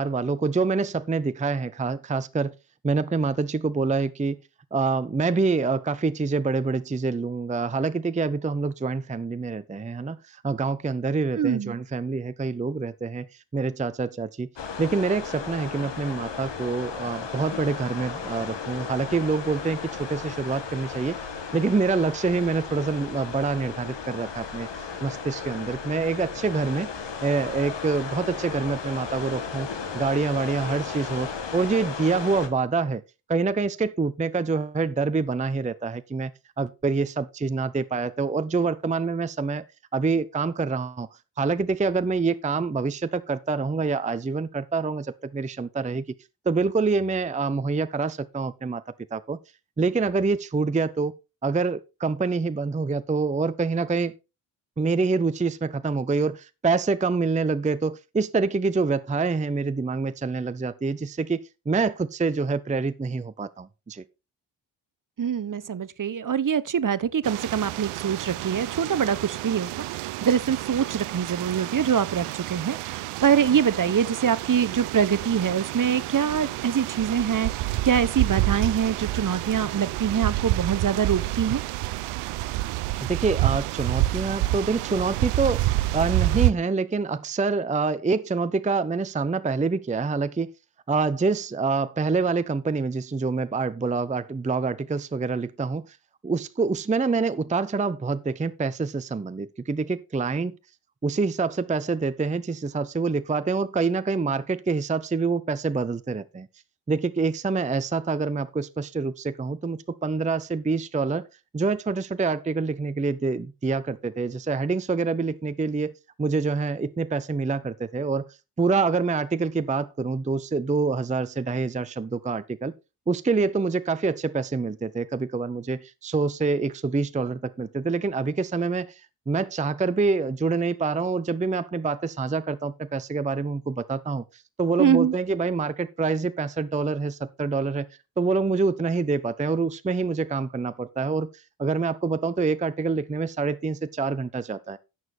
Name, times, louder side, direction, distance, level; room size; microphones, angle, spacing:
voice 1, 0.0-2.5 2.8-4.4 4.7-13.3 13.5-14.5 14.8-21.2 21.5-26.9 27.2-29.7 29.9-33.0 33.3-36.3 36.6-39.6 39.9-41.1 41.4-46.0 46.5-48.8 49.1-49.4 49.8-51.2 51.4-54.2 54.8-64.0 83.0-85.7 85.9-90.5 90.9-96.0 96.2-100.6 101.0-106.5 106.9-111.2 111.5-118.3 118.6-122.7 123.1-137.9 138.2-144.8, right 4 dB, 15° right, 0.6 m, -26 dB
voice 2, 11.4-11.7 65.2-69.8 70.2-72.8 73.2-77.5 77.8-81.6 134.8-135.1, right 8 dB, 40° right, 0.9 m, -24 dB
sound 1, 14.6-32.5, left 6 dB, 60° left, 2.0 m, -35 dB
sound 2, 67.2-86.5, right 17 dB, 80° right, 0.7 m, -28 dB
11.0 x 7.2 x 4.3 m
hypercardioid pair, 40°, 50 cm